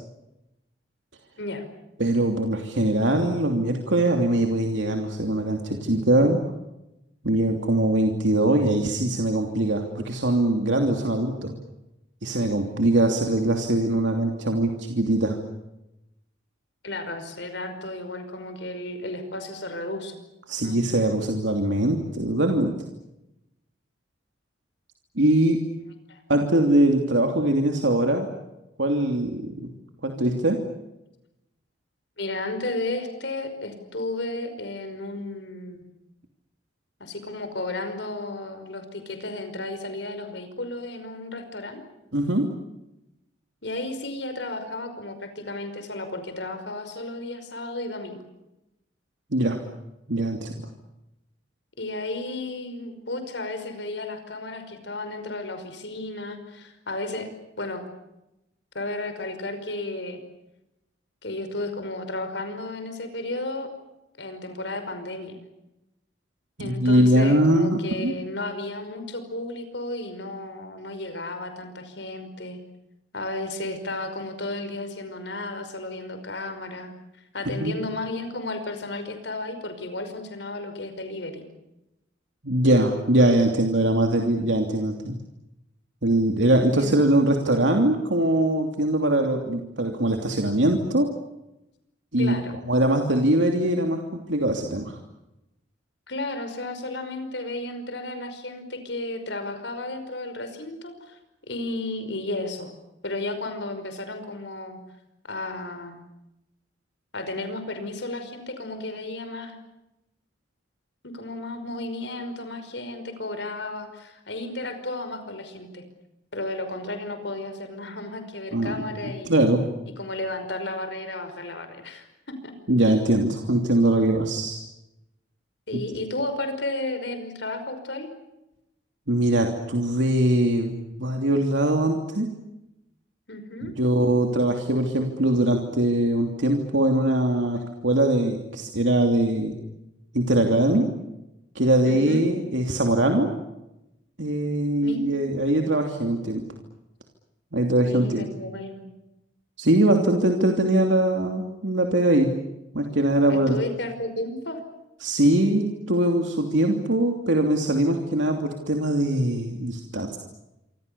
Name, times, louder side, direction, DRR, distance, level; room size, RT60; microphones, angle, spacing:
voice 1, 2.0-6.4 7.2-11.5 12.2-15.3 20.5-22.7 25.2-25.6 26.3-28.3 28.8-29.7 30.0-30.6 42.1-42.5 49.3-49.6 50.1-50.5 66.6-68.1 77.5-77.8 82.4-85.2 86.0-91.1 92.1-92.3 92.7-95.0 118.5-119.6 122.7-124.6 125.7-125.8 129.1-132.3 133.8-139.5 140.1-140.9 141.5-143.3 144.2-146.4 147.5-148.3 149.6-152.3 152.7-153.6 155.0-160.2, right 1 dB, 90° right, 3 dB, 3.0 m, -22 dB
voice 2, 16.8-20.1 20.6-20.8 26.1-26.2 32.2-35.9 37.0-41.8 43.6-48.2 51.8-57.3 57.6-57.8 58.7-60.2 61.2-63.7 64.2-65.4 66.6-72.6 73.1-76.9 77.3-81.4 86.8-87.0 92.2-92.5 96.1-101.2 101.5-102.7 103.0-104.8 105.3-106.0 107.1-109.5 111.0-115.8 116.3-119.4 120.0-122.1 122.4-122.5 125.7-128.1 133.3-133.7 141.9-142.3 144.8-145.4 147.9-148.8 153.3-154.6, left 2 dB, 75° left, 8 dB, 5.5 m, -33 dB
27.5 x 25.5 x 7.0 m, 0.91 s
head